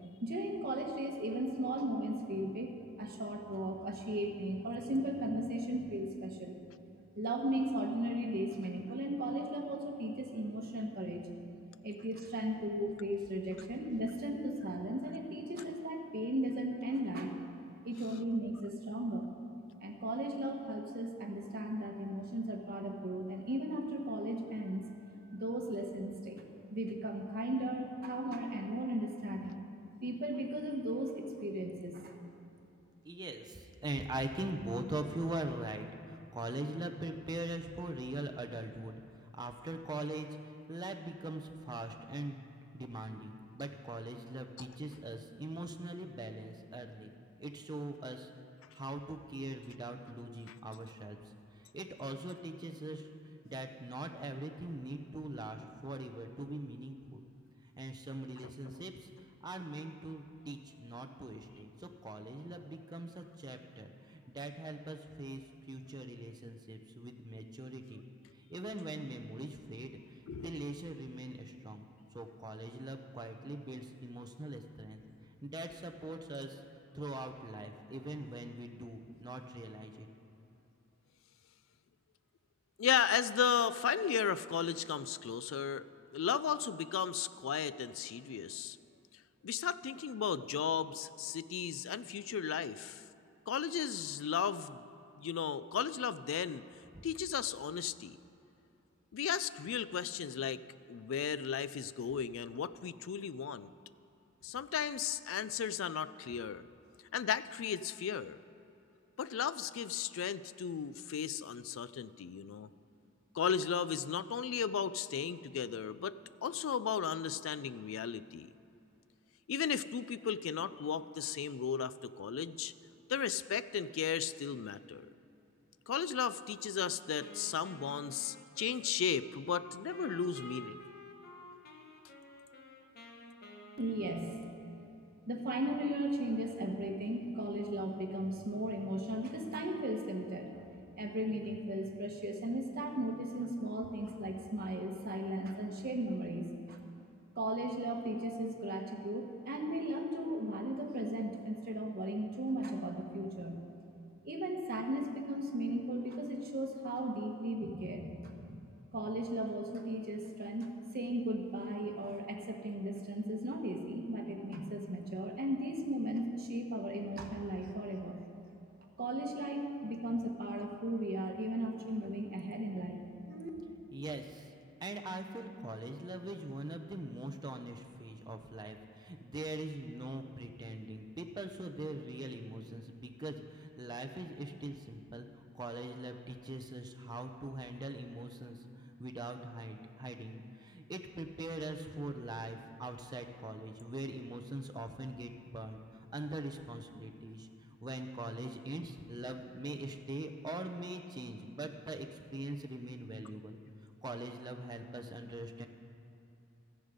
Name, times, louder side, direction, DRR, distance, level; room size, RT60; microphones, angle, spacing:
voice 1, 0.2-6.5 7.1-11.2 11.8-17.3 17.8-19.3 19.8-24.8 25.3-29.6 30.0-32.2 133.8-134.3 135.3-140.7 140.9-146.8 147.4-153.6 154.2-158.6 158.9-168.2 169.0-173.5, right 1 dB, 50° right, 3 dB, 1.2 m, -37 dB
voice 2, 33.0-39.0 39.3-42.4 42.7-47.1 47.4-48.3 48.7-51.3 51.7-53.1 53.4-57.2 57.8-59.1 59.4-65.4 65.7-68.0 68.3-75.0 75.4-76.6 76.9-80.1 173.9-174.5 174.8-185.3 185.5-197.5 197.8-203.6 204.0-205.7, right 1 dB, 20° right, 5 dB, 0.7 m, -42 dB
voice 3, 58.4-58.8 70.3-70.5 82.8-85.8 86.1-88.8 89.4-93.0 93.5-94.8 95.2-96.6 97.0-98.2 99.1-100.6 100.9-103.7 104.4-106.6 107.1-108.4 109.2-112.7 113.3-116.1 116.4-118.5 119.5-122.7 123.1-125.1 125.9-130.8, left 8 dB, 80° left, 16 dB, 0.4 m, -35 dB
Wind instrument woodwind instrument, 127.2-135.1, left 1 dB, 50° left, 1.2 m, -52 dB
14.5 x 10.0 x 5.1 m, 2.9 s
head